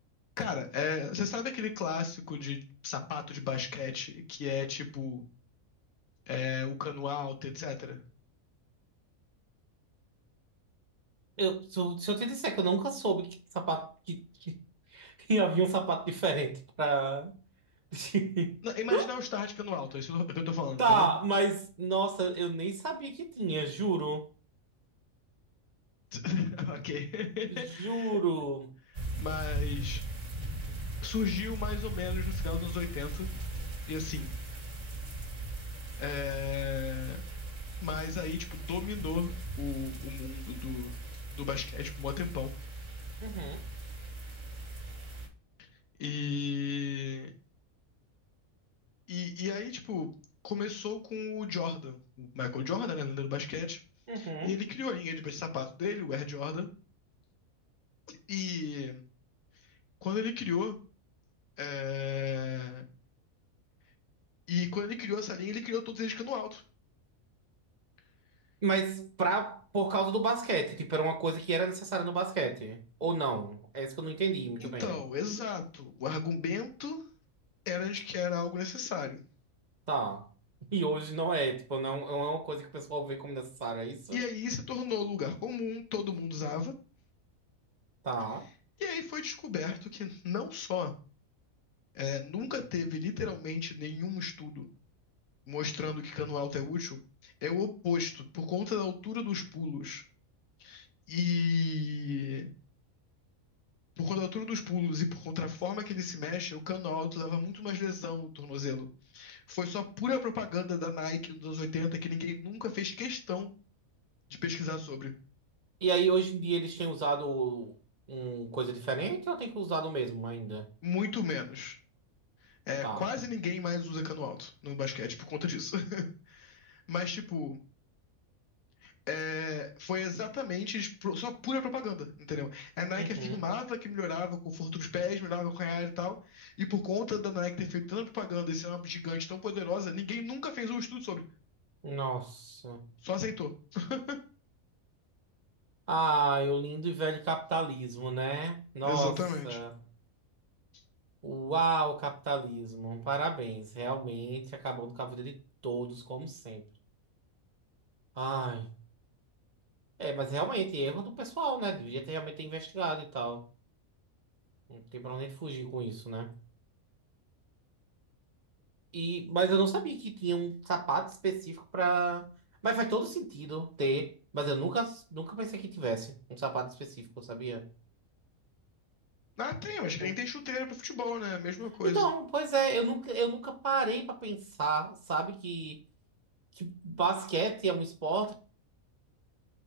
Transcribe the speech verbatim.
Cara, é, você sabe aquele clássico de sapato de basquete que é tipo é, o cano alto, etcétera. Eu, se eu se eu te disser que eu nunca soube que sapato que, que, que havia um sapato diferente pra. Não, imagina o start de cano alto, é isso que eu tô falando, entendeu? Tá, mas nossa, eu nem sabia que tinha, juro. Ok. Juro. Mas surgiu mais ou menos no final dos anos oitenta. E assim. É... Mas aí, tipo, dominou o, o mundo do, do basquete por um tempão. Uhum. E... e. E aí, tipo, começou com o Jordan, o Michael Jordan, né, lenda do basquete. E Uhum. ele criou a linha de sapato dele, o Air Jordan. E quando ele criou. é, E quando ele criou essa linha, ele criou todos eles ficando alto. Mas pra, por causa do basquete, tipo, era uma coisa que era necessária no basquete. Ou não? É isso que eu não entendi muito bem. Então, exato. O argumento era de que era algo necessário. Tá. E hoje não é, tipo, não, não é uma coisa que o pessoal vê como necessária, é E isso? aí se tornou lugar comum, todo mundo usava. Tá. E aí foi descoberto que não só é, nunca teve literalmente nenhum estudo mostrando que cano alto é útil, é o oposto, por conta da altura dos pulos. E por conta da altura dos pulos e por conta da forma que ele se mexe, o cano alto dava muito mais lesão no tornozelo. Foi só pura propaganda da Nike nos anos oitenta que ninguém nunca fez questão de pesquisar sobre. E aí hoje em dia eles têm usado um coisa diferente ou tem que usar o mesmo ainda? Muito menos. É, Tá. quase ninguém mais usa cano alto no basquete por conta disso. Mas, tipo, é, foi exatamente pro- só pura propaganda, entendeu? A Nike Uhum. afirmava que melhorava o conforto dos pés, melhorava o canhar e tal. E por conta da Nike ter feito tanta propaganda e ser uma gigante tão poderosa, ninguém nunca fez um estudo sobre. Nossa. Só aceitou. Ah, o lindo e velho capitalismo, né? Exatamente. Nossa. Uau, capitalismo. Parabéns. Realmente acabou com a vida de todos, como sempre. Ai. É, mas realmente, erro do pessoal, né? Devia ter realmente ter investigado e tal. Não tem pra onde fugir com isso, né? E, mas eu não sabia que tinha um sapato específico pra. Mas faz todo sentido ter. Mas eu nunca, nunca pensei que tivesse um sapato específico, sabia? Ah, tem, mas que nem tem chuteira pra futebol, né? Mesma coisa. Então, pois é, eu nunca, eu nunca parei pra pensar, sabe, que, que basquete é um esporte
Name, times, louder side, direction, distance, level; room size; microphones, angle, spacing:
voice 1, 0.4-5.3 6.3-8.0 18.6-21.1 26.1-28.1 29.2-30.0 31.0-33.3 33.9-34.3 36.0-37.2 37.8-39.3 39.6-41.0 41.3-42.5 46.0-47.3 49.1-50.1 50.4-53.8 54.2-56.7 58.1-59.0 60.0-60.8 61.6-62.8 64.5-66.6 74.6-77.0 77.7-79.2 84.1-86.7 88.8-90.9 91.9-94.7 95.5-100.0 100.6-102.5 104.0-108.9 109.1-113.5 114.4-115.1 120.8-121.8 122.7-127.6 128.8-141.2 143.0-144.2 148.8-149.6 179.4-182.0, left 6 dB, 80° left, 1.3 m, -34 dB
voice 2, 11.4-14.6 14.9-17.4 17.9-18.6 18.9-19.1 20.8-24.3 27.5-28.7 43.2-43.6 54.1-54.5 68.6-75.0 79.9-80.3 80.7-84.2 88.0-88.5 115.8-117.7 118.1-120.7 122.8-123.0 133.0-133.4 141.8-142.8 145.9-149.2 149.4-149.7 151.2-155.4 155.6-156.6 158.2-158.7 160.0-163.4 164.7-166.3 168.9-172.3 172.6-177.7 180.0-180.1 181.8-185.8 186.6-188.3, right 4 dB, 40° right, 0.7 m, -31 dB
sound 1, 28.9-45.3, right 2 dB, 65° right, 2.2 m, -38 dB
5.1 x 4.1 x 4.9 m
omnidirectional pair, 1.5 m